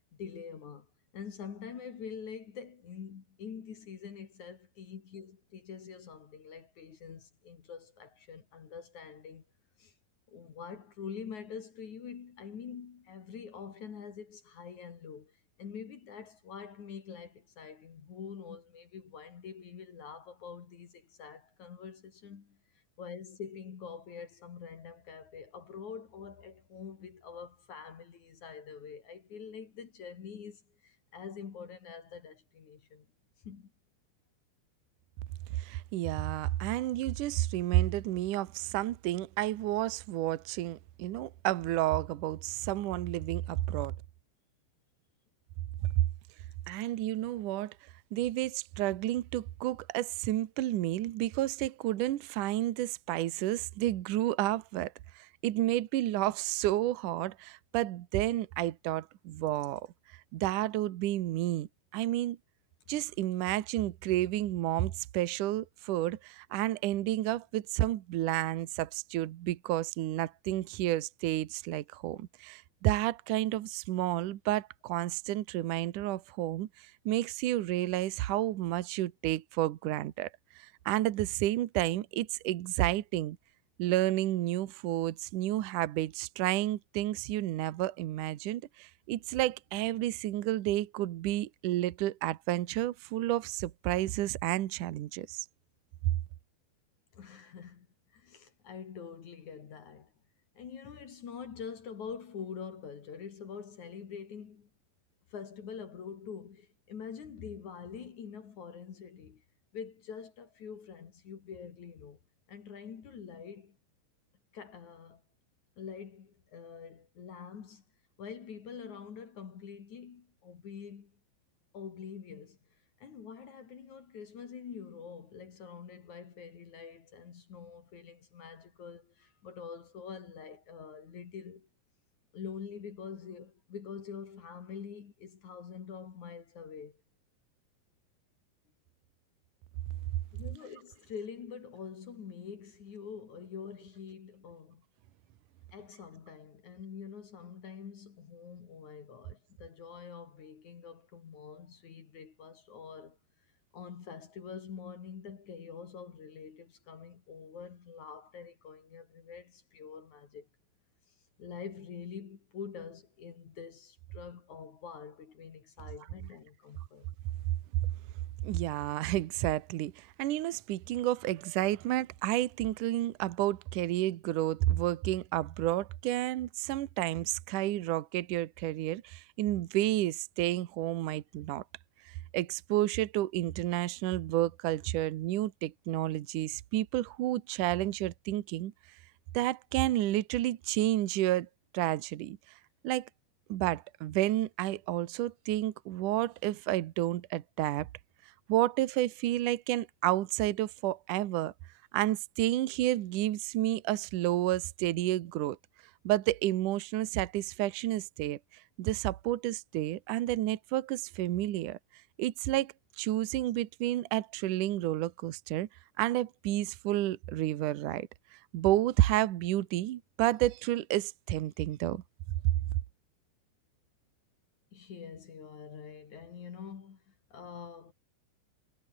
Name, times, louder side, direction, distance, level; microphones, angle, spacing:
voice 1, 0.2-0.9 1.1-9.4 9.8-9.9 10.3-15.3 15.6-22.6 23.0-33.1 33.4-33.7 97.1-97.9 98.1-100.1 100.5-104.7 105.3-109.4 109.7-112.2 112.5-113.8 114.5-115.2 115.8-117.8 118.2-121.2 121.7-122.6 123.0-131.7 132.3-137.0 140.3-144.8 145.7-153.2 153.7-160.5 161.4-167.1 224.7-227.9, left 7 dB, 50° left, 3.2 m, -45 dB
voice 2, 35.6-43.9 45.8-46.0 46.7-47.7 48.1-59.9 60.3-62.4 62.9-76.7 77.1-80.3 80.6-83.4 83.8-95.5 96.1-96.2 168.4-181.6 182.1-188.7 189.3-191.5 191.7-192.4 192.8-193.1 193.5-197.9 198.5-201.5 201.9-205.6 206.0-208.4 208.8-211.8 212.2-215.7 216.0-222.0 222.4-222.5, right 15 dB, 75° right, 1.9 m, -31 dB
omnidirectional pair, 5.2 m